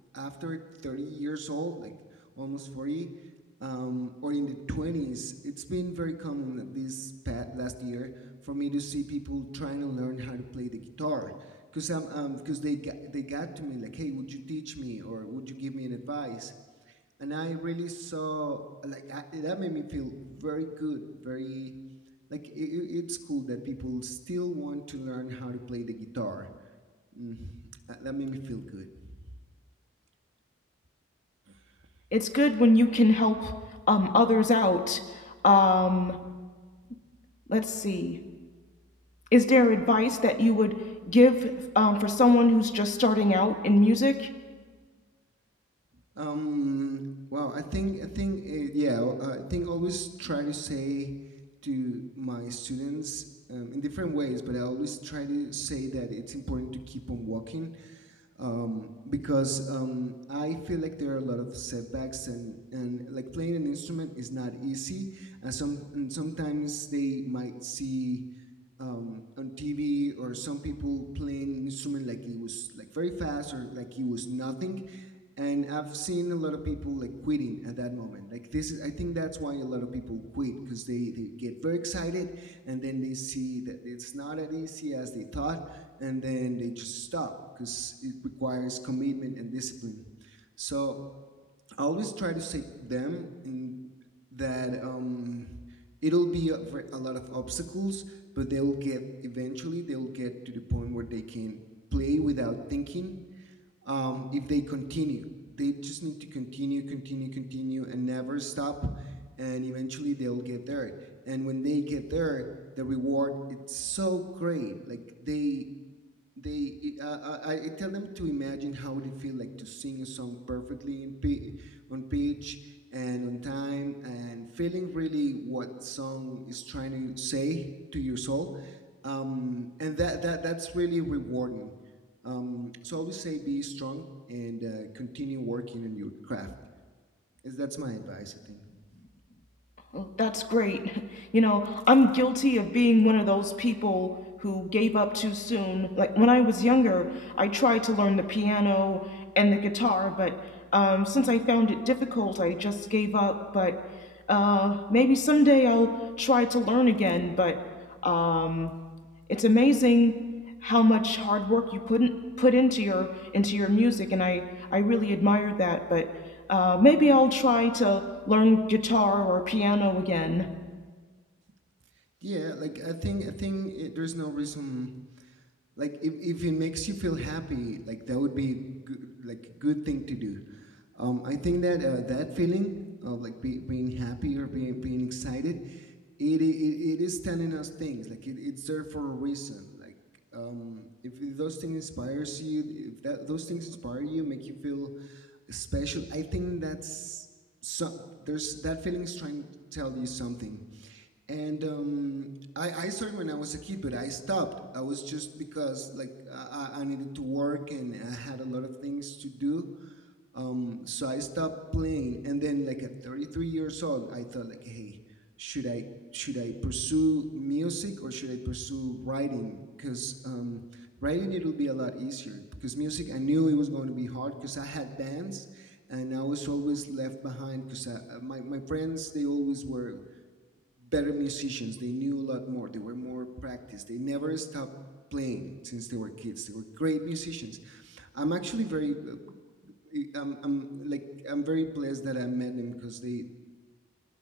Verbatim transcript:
after thirty years old, like almost forty, um, or in the twenties, it's been very common this past, last year for me to see people trying to learn how to play the guitar. Because um, because they got, they got to me like, hey, would you teach me, or would you give me an advice? And I really saw, like, I, that made me feel very good, very, like, it, it's cool that people still want to learn how to play the guitar. Mm, that made me feel good. It's good when you can help um, others out. Um, let's see. Is there advice that you would give um, for someone who's just starting out in music? Um, well, I think I think uh, yeah, uh, I think always try to say to my students um, in different ways, but I always try to say that it's important to keep on walking, um, because um, I feel like there are a lot of setbacks, and, and like playing an instrument is not easy, and some and sometimes they might see um, on T V or some people playing an instrument like it was like very fast or like it was nothing. And I've seen a lot of people like quitting at that moment. Like this is, I think that's why a lot of people quit, because they, they get very excited and then they see that it's not as easy as they thought, and then they just stop because it requires commitment and discipline. So I always try to say to them in, that um, it'll be a, a lot of obstacles, but they will get, eventually they will get to the point where they can play without thinking. Um, if they continue, they just need to continue, continue, continue, and never stop, and eventually they'll get there. And when they get there, the reward, it's so great. Like they, they, uh, I, I tell them to imagine how would it feel like to sing a song perfectly in p on pitch and on time, and feeling really what the song is trying to say to your soul, um, and that, that that's really rewarding. Um, so I always say be strong and uh, continue working on your craft. Is That's my advice, I think. Well, that's great. You know, I'm guilty of being one of those people who gave up too soon. Like when I was younger, I tried to learn the piano and the guitar, but um, since I found it difficult, I just gave up. But uh, maybe someday I'll try to learn again. But um, it's amazing how much hard work you put in, put into your into your music, and I I really admire that. But uh, maybe I'll try to learn guitar or piano again. Yeah, like I think I think it, there's no reason. Like if, if it makes you feel happy, like that would be good, like a good thing to do. Um, I think that uh, that feeling of like be, being happy or being being excited, it it, it is telling us things. Like it, it's there for a reason. Um, if those things inspires you, if that, those things inspire you, make you feel special, I think that's so, there's that feeling is trying to tell you something. And um, I, I started when I was a kid, but I stopped. I was just because like I, I needed to work and I had a lot of things to do. Um, so I stopped playing, and then like at thirty-three years old, I thought like, hey, should I should I pursue music or should I pursue writing? Because um, writing it will be a lot easier. Because music, I knew it was going to be hard because I had bands and I was always left behind because my my friends, they always were better musicians. They knew a lot more. They were more practiced. They never stopped playing since they were kids. They were great musicians. I'm actually very, uh, I'm, I'm like I'm very blessed that I met them because they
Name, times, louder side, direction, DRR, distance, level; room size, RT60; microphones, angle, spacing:
voice 1, 0.0-1.9 2.4-3.1 3.6-8.1 8.4-11.3 11.7-16.5 17.2-21.7 22.3-26.5 27.1-27.6 27.9-28.9 46.2-47.0 47.3-51.1 51.6-58.1 58.4-68.2 68.8-75.1 75.4-85.6 86.0-87.3 87.6-90.0 90.6-91.0 91.8-93.8 94.3-95.6 96.0-98.0 98.4-101.6 101.9-103.2 103.8-105.2 105.5-108.9 109.4-110.9 111.3-112.5 112.8-115.7 116.4-122.6 122.9-127.7 127.9-128.8 129.0-131.7 132.2-136.5 137.4-138.6 172.2-174.9 175.8-178.6 178.9-180.4 180.9-185.9 186.2-189.9 190.3-197.3 197.6-197.9 198.2-202.3 202.6-204.5 204.7-209.7 210.3-215.0 215.4-215.8 216.1-220.6 221.0-230.0 230.9-234.7 235.1-239.3 239.9-243.3, right 1 dB, 65° right, 5 dB, 2.0 m, -33 dB
voice 2, 32.1-33.5 33.9-35.0 35.3-36.2 37.5-38.2 39.3-40.7 41.1-44.3 139.9-144.1 144.4-149.0 149.4-150.3 150.7-153.7 154.3-155.9 156.2-157.6 158.0-158.7 159.3-160.2 160.6-162.1 162.4-163.1 163.3-164.4 164.7-166.1 166.5-170.5, left 2 dB, 35° left, 5 dB, 1.7 m, -23 dB
29.5 x 27.0 x 5.1 m, 1.4 s
head